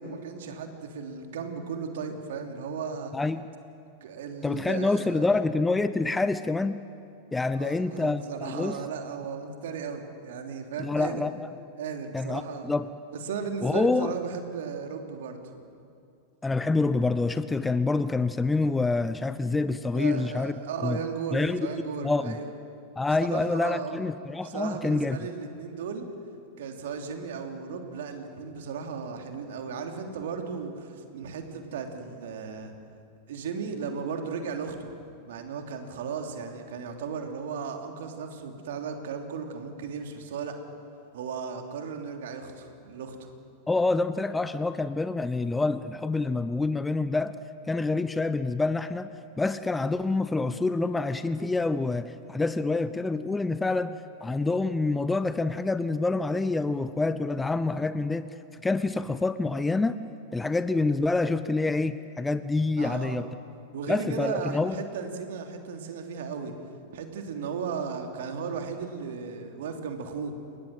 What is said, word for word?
ما كانش حد في الكامب كله طايقه، فاهم اللي هو ايوه. انت متخيل انه يوصل ال... لدرجه ان هو يقتل الحارس كمان؟ يعني ده انت بصراحة بص. لا هو مفتري قوي يعني، لا فاهم، لا لا قادر لا قادر يعني اه بصراحة. بالظبط. بس أنا بالنسبة لي وهو بصراحة بحب روب برضه. انا بحب روب برضه. شفت كان برضه كانوا مسمينه آه، مش عارف ازاي بالصغير مش عارف اه آه، آه، يان لا جورج ينجو. يان جورج اه ايوه. ايوه ايوه. لا لا بصراحة كان الصراحه بصراحة كان بالنسبة لي جامد. الاتنين دول، كان سواء جيمي او روب، لا الاتنين بصراحة حلوين قوي. عارف انت برضو من حتة بتاعت ال- جيمي لما برضو رجع لاخته، مع ان هو كان خلاص يعني، كان يعتبر ان هو انقذ نفسه وبتاع ده، الكلام كله كان ممكن يمشي، بس هو لا، هو قرر انه يرجع يخته لاخته. اه اه زي ما قلت لك اه عشان هو كان بينهم يعني اللي هو الحب اللي موجود ما بينهم ده كان غريب شويه بالنسبه لنا احنا، بس كان عندهم هم في العصور اللي هم عايشين فيها واحداث الروايه كده بتقول ان فعلا عندهم الموضوع ده كان حاجه بالنسبه لهم عاديه، واخوات ولاد عم وحاجات من دي. فكان في ثقافات معينه الحاجات دي بالنسبه لها شفت اللي هي ايه الحاجات دي عاديه اه، بتاع. وغير بس فلكن كده هو حتة نسينا حتة نسينا فيها قوي، حتة ان هو كان هو الوحيد اللي واقف جنب اخوه.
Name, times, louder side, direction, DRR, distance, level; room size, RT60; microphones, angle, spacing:
voice 1, 0.0-3.1 4.0-5.3 7.5-11.2 11.8-12.7 13.1-15.4 19.9-22.5 23.0-24.0 24.4-26.1 26.6-32.8 33.3-34.9 35.3-40.6 41.1-43.3 62.8-63.2 63.7-66.5 66.9-70.3, right 5 dB, 55° right, 4 dB, 3.0 m, -35 dB
voice 2, 4.4-6.8 7.3-8.8 10.8-11.5 12.1-12.9 13.6-14.1 16.4-20.5 20.8-21.0 21.3-21.7 22.0-22.4 23.0-25.2 43.7-47.3 47.7-49.1 49.4-53.9 54.2-58.3 58.6-60.0 60.3-63.3 63.9-64.8, left 3 dB, 10° left, 13 dB, 0.7 m, -27 dB
29.0 x 19.5 x 7.7 m, 2.5 s
figure-of-eight pair, 90°, 0 cm